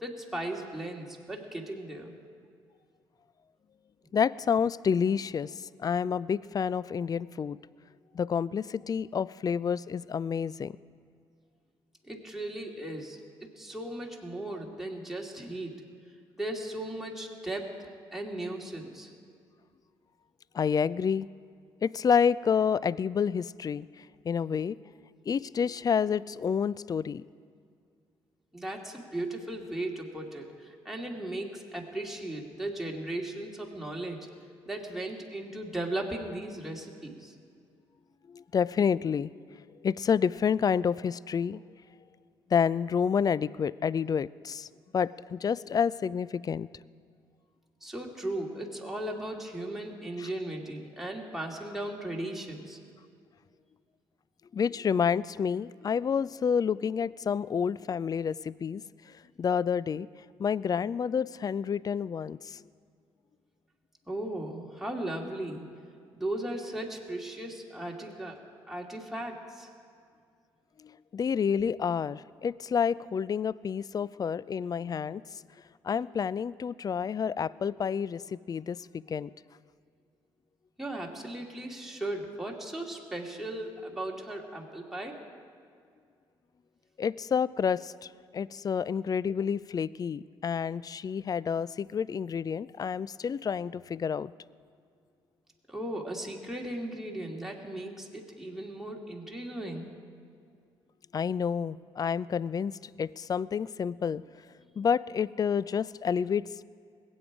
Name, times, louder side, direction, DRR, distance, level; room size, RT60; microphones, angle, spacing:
voice 1, 0.0-2.1 12.0-15.8 16.4-17.7 18.1-19.1 28.5-34.3 34.7-37.3 47.8-52.8 64.1-65.7 66.1-68.4 68.7-69.7 80.8-85.2 95.7-99.9, right 1 dB, 5° right, -1 dB, 2.6 m, -37 dB
voice 2, 4.1-7.6 8.1-10.7 20.5-21.3 21.8-23.9 24.2-24.8 25.3-27.2 38.3-39.4 39.8-41.6 42.5-44.7 44.9-46.7 50.2-50.3 54.5-58.8 59.4-60.1 60.4-62.6 71.1-75.2 75.8-79.3 87.0-94.3 101.1-102.7 103.0-104.2 104.8-106.4, left 7 dB, 35° left, 21 dB, 0.4 m, -29 dB
21.0 x 8.9 x 4.8 m, 2.3 s
hypercardioid pair, 50°, 11 cm